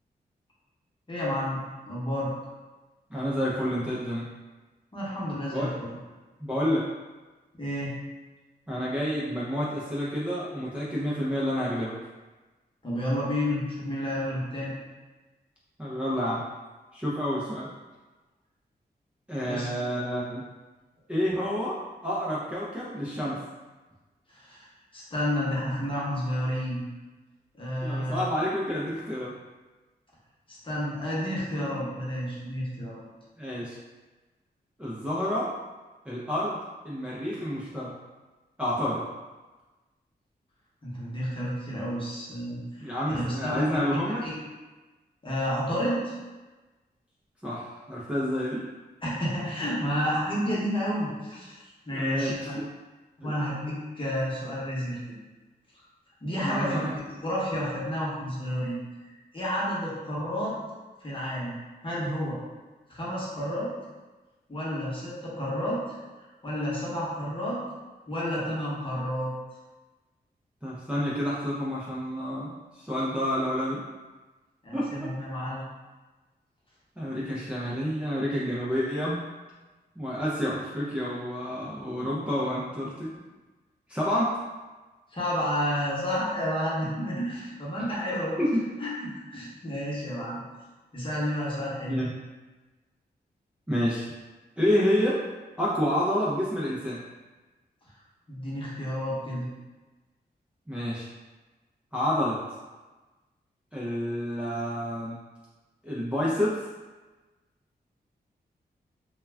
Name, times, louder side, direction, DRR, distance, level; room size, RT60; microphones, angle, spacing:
voice 1, 1.1-1.6 1.9-2.3 4.9-5.9 7.5-8.0 12.8-14.7 19.4-19.7 24.3-24.7 24.9-26.8 27.5-28.3 30.5-33.0 40.8-44.3 45.2-46.1 49.0-52.5 53.2-55.2 55.7-55.8 56.2-56.9 57.2-58.8 59.3-60.5 61.0-61.6 61.8-62.4 62.9-63.7 64.5-66.0 66.4-67.6 68.1-69.3 74.6-75.6 85.1-88.3 88.8-90.4 90.9-92.0 98.3-99.5, equal, 30° left, -6 dB, 1.0 m, -30 dB
voice 2, 3.1-4.3 5.5-5.7 6.4-6.9 8.7-11.9 15.8-16.4 16.9-17.7 19.3-20.4 21.1-21.8 22.0-23.4 27.8-29.3 33.4-33.8 34.8-35.5 36.1-36.6 36.8-37.9 38.6-39.0 42.8-44.3 47.4-48.6 51.9-52.7 53.2-53.3 56.4-57.0 70.6-73.8 74.7-75.1 77.0-79.2 80.0-83.1 83.9-84.4 88.4-88.6 91.9-92.1 93.7-94.1 94.6-95.2 95.6-97.0 100.7-101.1 101.9-102.4 103.7-105.2 105.8-106.7, equal, 5° right, -8 dB, 0.5 m, -29 dB
2.2 x 2.2 x 3.3 m, 1.2 s
cardioid pair, 70°, 17 cm